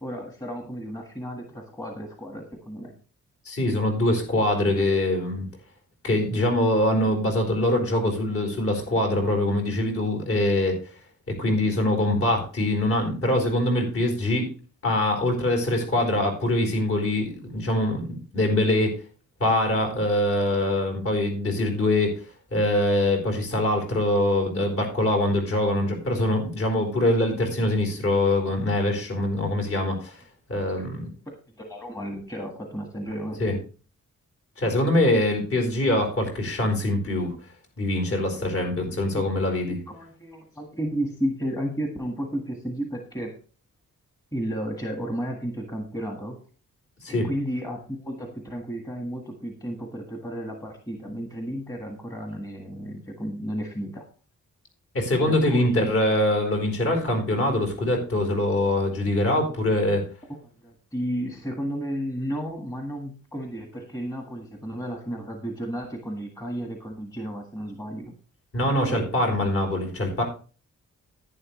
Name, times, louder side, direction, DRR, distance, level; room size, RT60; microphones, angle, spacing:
voice 1, 0.0-2.9 30.7-30.9 31.3-33.6 38.3-38.4 39.1-43.4 44.3-46.4 47.1-54.1 55.3-55.8 60.6-68.1 68.9-69.1, equal, 10° left, 2 dB, 1.6 m, -33 dB
voice 2, 3.4-5.5 6.0-10.8 11.3-14.5 14.8-18.9 19.4-22.3 22.5-30.2 30.5-31.1 33.4-33.6 34.6-37.3 37.8-39.8 47.0-47.2 54.9-60.0 68.5-70.2, left 1 dB, 50° left, 3 dB, 4.5 m, -23 dB
11.0 x 10.5 x 3.2 m, 0.36 s
wide cardioid pair, 175°, 30 cm